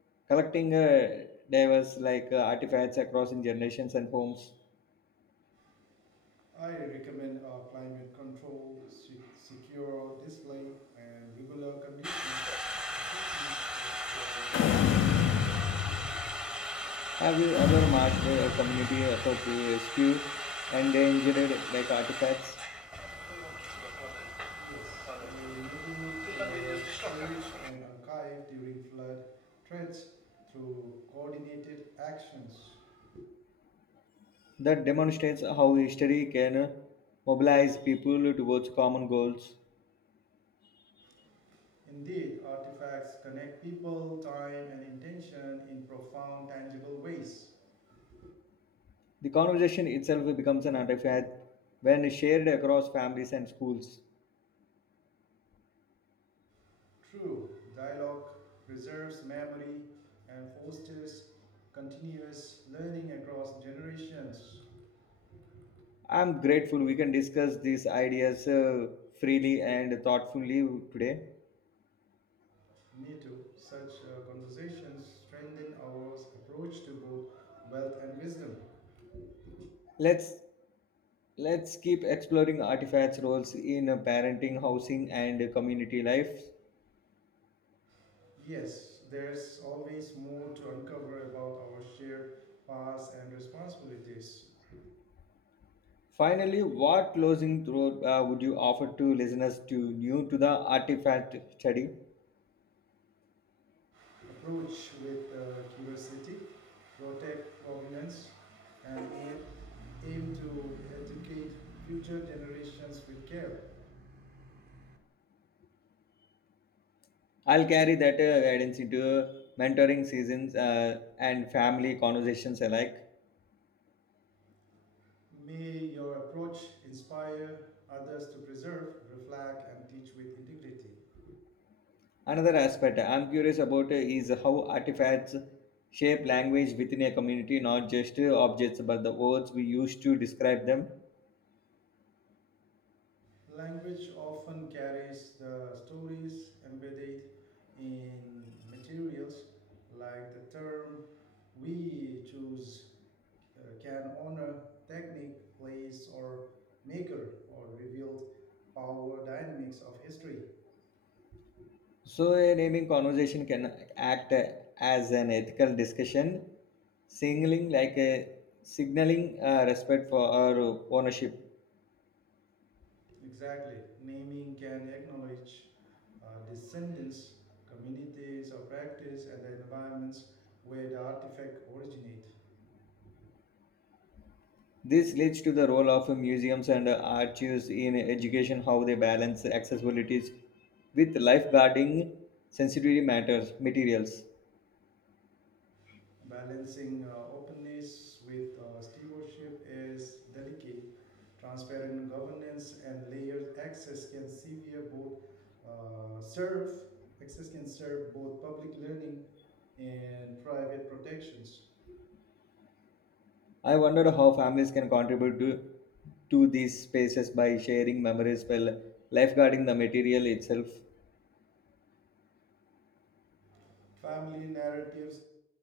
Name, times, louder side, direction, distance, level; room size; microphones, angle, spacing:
voice 1, 0.3-4.5 17.2-20.2 20.7-22.6 34.6-36.7 37.3-39.5 49.2-51.3 51.8-53.9 66.1-68.9 69.2-71.2 80.0-80.3 81.4-86.3 96.2-101.9 117.5-119.3 119.6-122.9 132.3-135.4 135.9-140.9 162.1-164.5 164.8-166.4 167.2-168.3 168.7-171.3 184.8-190.3 190.9-192.0 192.5-194.2 213.6-215.6 216.3-218.8 219.1-220.7, left 7 dB, 50° left, 1.5 m, -27 dB
voice 2, 5.6-12.6 12.9-15.7 24.5-33.2 41.0-48.3 56.6-65.9 72.6-79.7 87.9-94.9 103.9-113.9 124.8-131.4 143.3-152.9 153.5-158.4 158.7-160.5 161.6-161.7 173.0-182.4 182.6-183.3 195.8-209.4 209.7-211.9 223.4-225.2, right 3 dB, 85° right, 6.8 m, -44 dB
Conversation, 12.0-27.7, equal, 5° right, 3.4 m, -38 dB
sound 1, 14.5-16.4 17.5-19.4, left 9 dB, 80° left, 1.4 m, -28 dB
Vehicle horn car horn honking / Bus, 108.9-115.0, right 2 dB, 55° right, 3.8 m, -49 dB
29.0 x 15.0 x 7.0 m
cardioid pair, 90°, 20 cm